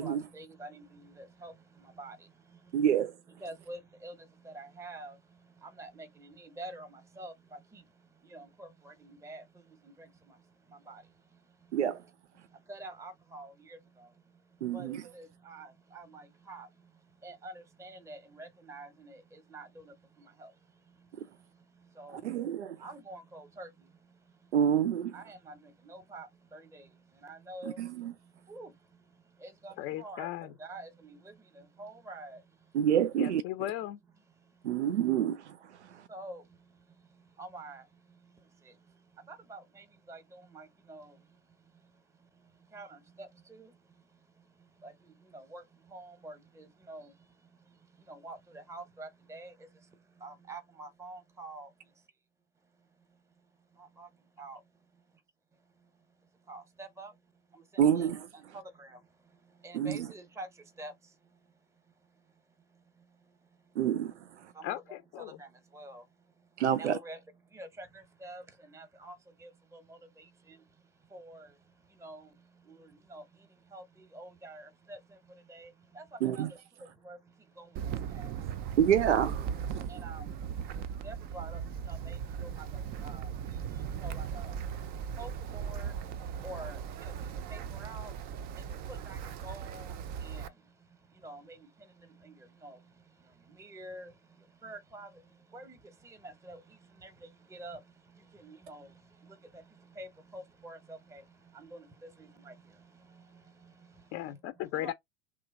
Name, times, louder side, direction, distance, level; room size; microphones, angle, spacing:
voice 1, 0.0-3.0 3.3-12.0 12.3-24.6 25.1-32.8 34.4-34.9 35.8-52.1 52.6-55.2 55.5-64.1 64.4-78.8 79.7-104.4 104.7-104.9, right 2 dB, 10° right, 0.8 m, -49 dB
voice 2, 2.7-3.1 11.7-12.0 14.6-15.0 22.2-22.8 24.5-25.1 27.6-28.1 32.7-33.4 34.6-36.0 57.8-58.3 59.7-60.0 63.8-64.5 66.6-67.0 76.2-76.5 78.8-79.8, right 9 dB, 80° right, 0.5 m, -28 dB
voice 3, 29.8-30.5 33.2-34.0 64.6-65.4 104.1-104.9, left 14 dB, 35° left, 0.5 m, -37 dB
Wind, 77.8-90.5, right 8 dB, 30° right, 0.4 m, -38 dB
3.0 x 2.3 x 3.5 m
hypercardioid pair, 95°, 34 cm